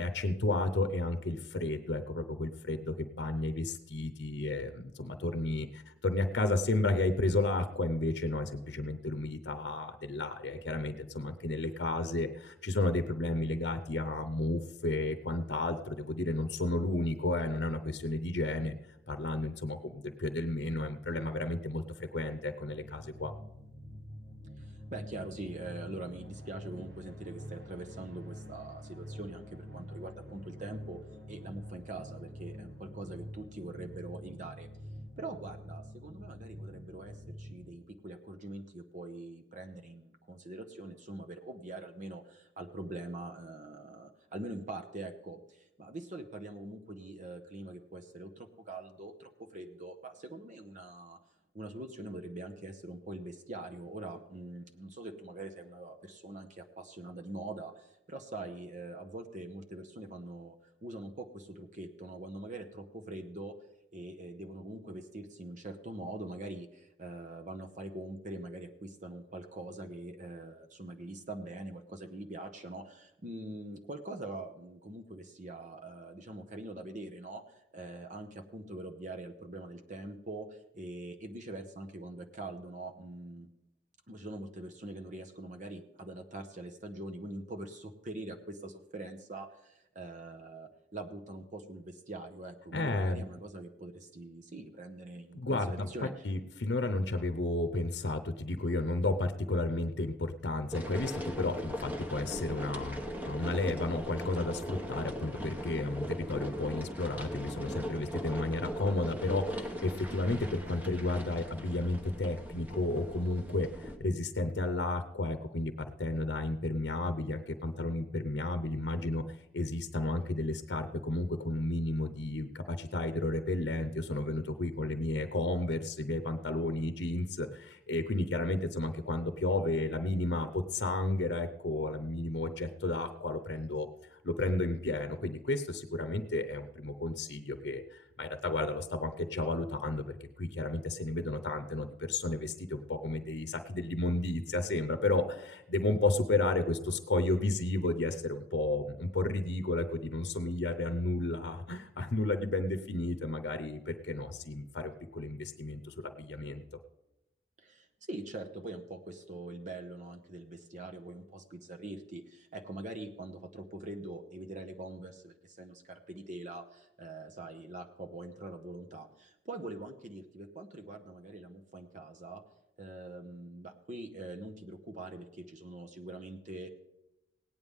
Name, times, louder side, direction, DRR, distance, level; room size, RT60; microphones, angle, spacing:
voice 1, 0.0-18.8 19.1-23.3 92.7-93.2 95.3-95.9 96.2-115.7 116.0-119.2 119.5-133.9 134.2-140.0 140.4-156.6, left 2 dB, 70° left, 9 dB, 0.7 m, -32 dB
sound 1, 22.7-37.7, equal, 75° right, 1.5 m, -46 dB
voice 2, 24.6-34.7 35.2-51.2 51.5-60.5 60.8-63.5 63.9-83.5 84.1-96.2 157.6-172.4 172.8-176.7, right 2 dB, 45° right, 5 dB, 0.9 m, -44 dB
sound 2, 100.7-114.0, equal, 10° right, 1.0 m, -39 dB
17.5 x 9.7 x 3.6 m, 0.89 s
head